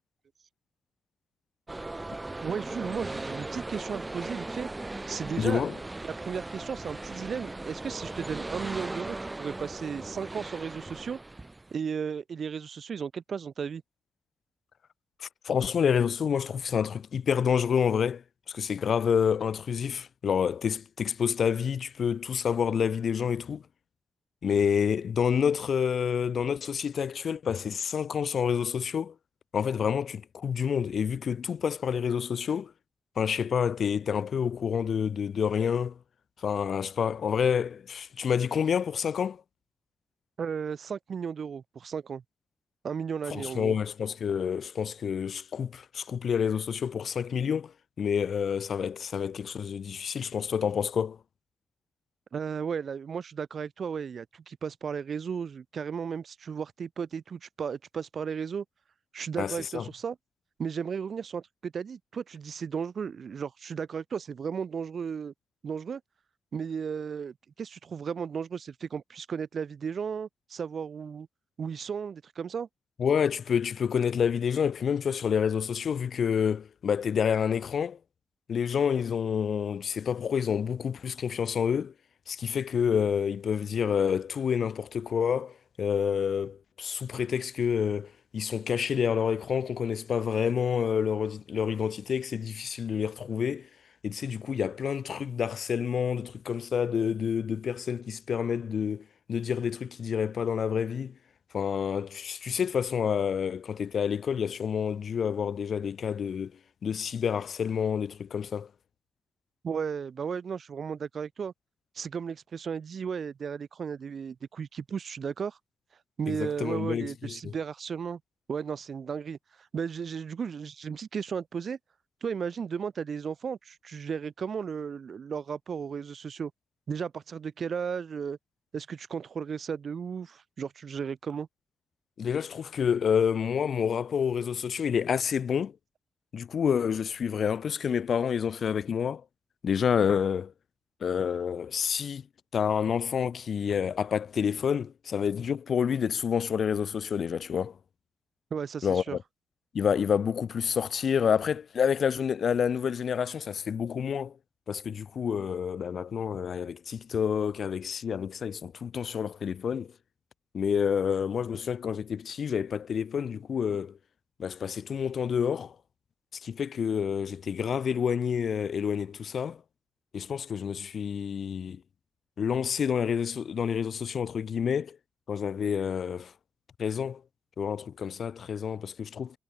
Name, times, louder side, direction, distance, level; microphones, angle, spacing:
sound 1, 1.7-11.7, right 2 dB, 20° right, 2.2 m, -38 dB
voice 1, 2.4-5.6 6.2-11.2 11.7-13.8 40.4-42.2 42.8-43.8 52.3-58.6 59.1-60.2 60.6-65.3 65.6-66.0 66.5-71.3 71.6-72.7 109.6-111.5 111.9-115.6 116.2-118.2 118.5-119.4 119.7-121.8 122.2-126.5 126.9-128.4 128.7-131.5 148.5-149.2, right 6 dB, 55° right, 2.8 m, -35 dB
voice 2, 5.4-5.8 15.2-18.2 18.5-23.6 24.4-29.1 29.5-32.7 33.2-36.0 36.4-39.4 43.3-47.7 48.0-51.2 59.4-59.9 73.0-78.0 78.5-81.9 82.3-93.7 94.0-101.1 101.5-106.5 106.8-108.7 116.3-117.5 132.2-135.7 136.3-139.2 139.6-140.5 141.0-142.3 142.5-147.8 148.8-149.2 149.7-154.4 154.7-159.9 160.5-164.0 164.4-165.7 166.3-169.6 170.1-171.8 172.4-175.0 175.3-176.3 176.8-177.2 177.6-179.4, left 7 dB, 60° left, 2.5 m, -28 dB
cardioid pair, 85°, 0 cm